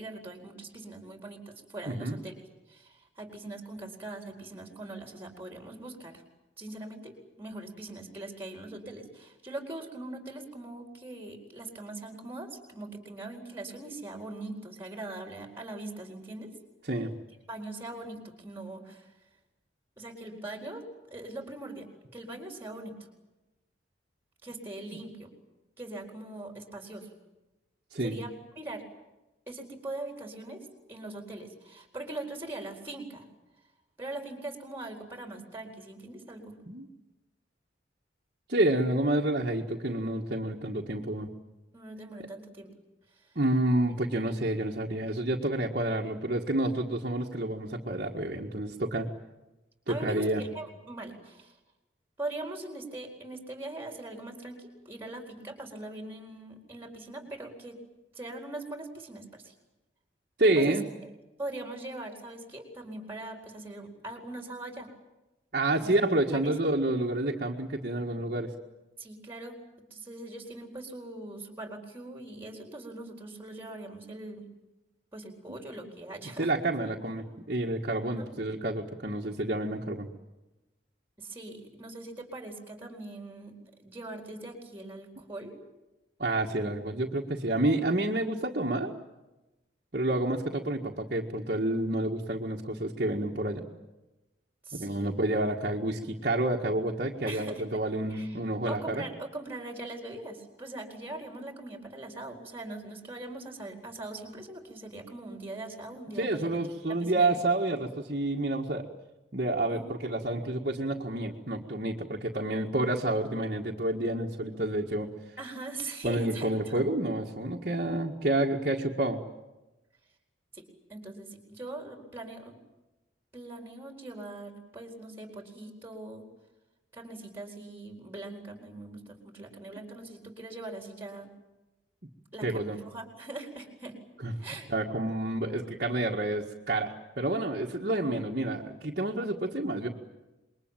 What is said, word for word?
Hay muchas piscinas muy bonitas fuera de los Ujú. hoteles. Hay piscinas con cascadas, hay piscinas con olas, o sea, podremos buscar, sinceramente, mejores piscinas que las que hay en los hoteles. Yo lo que busco en un hotel es como que las camas sean cómodas, como que tenga ventilación y sea bonito, sea agradable a, a la vista, ¿sí entiendes? Sí, El baño sea bonito, que no, o sea, que el baño es lo primordial, que el baño sea bonito, que esté limpio, que sea como espacioso. Sería sí. mirar ese tipo de habitaciones en los hoteles, porque lo otro sería la finca, pero la finca es como algo para más tranqui, ¿sí entiendes algo? Sí, es algo más relajadito que uno no se muere tanto tiempo. No nos demora tanto tiempo. Mm, pues yo no sé, yo no sabría. Eso ya tocaría cuadrarlo, pero es que nosotros dos somos los que lo vamos a cuadrar, bebé. Entonces toca, A mí me tocaría. gustaría, vale, podríamos en este, en este viaje hacer algo más tranqui, ir a la finca, pasarla bien en, en la piscina, pero que sean unas buenas piscinas, parce. Cosas que Sí. podríamos llevar, ¿sabes qué? También para pues hacer un, algún asado allá, Ah, sí, ¿te aprovechando parece? lo- los lugares de camping que tienen algunos lugares. Sí, claro. Entonces ellos tienen pues su, su barbecue y eso, entonces nosotros solo llevaríamos el, pues el pollo, lo que haya. Sí, la carne la come. Y el carbón, si es el caso, porque no sé si ya venden carbón. Sí, no sé si te parezca también llevar desde aquí el alcohol. Ah, sí, el alcohol. Yo creo que sí. A mí, a mí me gusta tomar, pero lo hago más que todo por mi papá, que por todo él no le gustan algunas cosas que venden por allá. Porque uno no Sí. puede llevar acá el whisky caro de acá a Bogotá, que allá de pronto vale un, un ojo de O la comprar, cara. o comprar allá las bebidas. Pues aquí llevaríamos la comida para el asado. O sea, no, no es que vayamos a asar- asado siempre, sino que sería como un día de asado, un Sí, día de es pasar solo, aquí en la solo un día de piscina. asado y el resto sí miramos a, de, a ver, porque el asado incluso puede ser una comida nocturnita, porque también el pobre asador, te imagínate todo el día en el solito, de hecho, Ajá, con sí, el, con el exacto. fuego, no, eso uno queda, queda, queda chupado. Sí, entonces sí, yo planeo, planeo llevar, pues, no sé, pollito, carnecita así blanca. A mí me gusta mucho la carne blanca. No sé si tú quieres llevar así ya la ¿Qué carne cosa? roja. Ah, como- es que carne de res cara. Pero bueno, eso es lo de menos. Mira, quitemos presupuesto y más bien.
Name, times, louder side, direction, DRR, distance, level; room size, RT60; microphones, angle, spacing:
voice 1, 0.0-2.3 2.7-6.2 6.6-16.5 17.5-19.1 20.0-22.9 24.4-25.3 25.8-27.1 28.0-28.8 29.5-33.3 34.0-36.6 41.7-42.7 43.1-43.4 49.9-51.6 52.2-57.8 58.1-59.5 60.6-60.8 61.4-64.9 65.8-65.9 66.3-66.5 69.0-69.6 69.9-74.5 75.1-76.5 78.1-78.3 81.2-83.5 83.8-85.6 94.6-95.1 97.2-97.8 98.1-106.6 107.0-107.4 109.7-110.0 115.4-116.8 120.5-122.6 123.3-126.3 126.9-131.3 132.3-133.9 134.4-134.7, right 2 dB, 15° right, 3 dB, 4.3 m, -41 dB
voice 2, 1.9-2.2 16.9-17.1 27.9-28.2 36.7-36.9 38.5-41.3 43.4-49.1 49.9-50.4 60.4-60.9 65.5-68.5 76.4-80.1 86.2-88.9 89.9-93.6 94.7-99.0 106.2-108.8 109.3-115.1 116.0-119.2 132.4-132.8 134.2-134.3 134.7-139.9, right 1 dB, 50° right, -1 dB, 1.8 m, -29 dB
27.0 x 22.0 x 9.0 m, 1.0 s
head